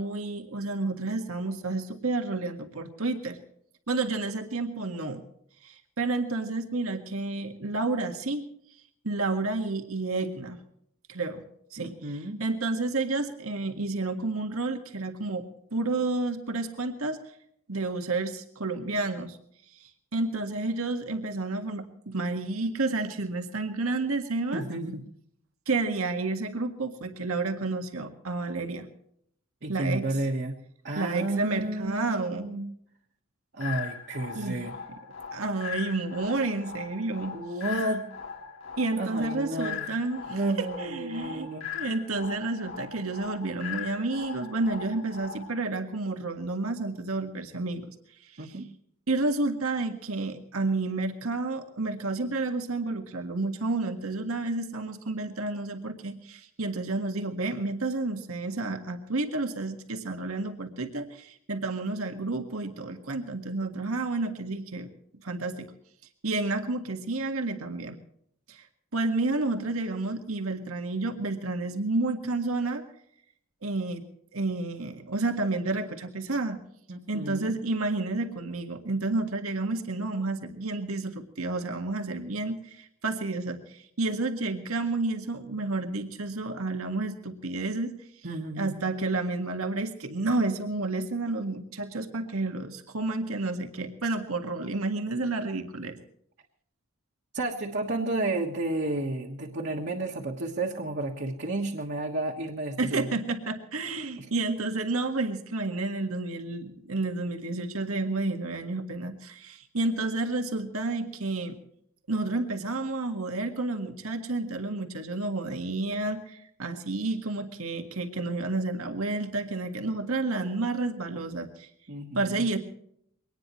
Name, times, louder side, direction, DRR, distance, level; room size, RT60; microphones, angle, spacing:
voice 1, 0.0-3.4 3.9-5.2 5.6-8.4 9.0-10.6 11.1-11.4 11.7-12.1 12.4-17.2 17.7-19.4 19.7-24.6 25.7-28.9 29.7-30.0 31.0-32.5 34.3-34.6 35.3-37.4 38.8-41.5 41.7-47.9 48.2-48.5 49.1-64.9 65.2-65.7 66.2-68.0 68.5-68.6 68.9-72.8 73.6-74.0 74.3-76.6 77.1-87.9 88.6-96.0 102.8-111.6 112.1-121.7 122.1-122.6, right 2 dB, 90° right, 6 dB, 1.8 m, -30 dB
voice 2, 11.8-12.4 24.5-25.0 29.6-32.7 33.5-34.8 37.3-38.1 39.0-39.9 40.3-41.7 48.4-48.7 76.9-77.6 88.2-88.7 97.3-103.1 104.2-104.3 121.9-122.4, right 2 dB, 55° right, 0 dB, 1.5 m, -32 dB
sound 1, 33.6-45.6, left 7 dB, 65° left, 3.0 m, -40 dB
22.5 x 19.0 x 3.1 m, 0.70 s
head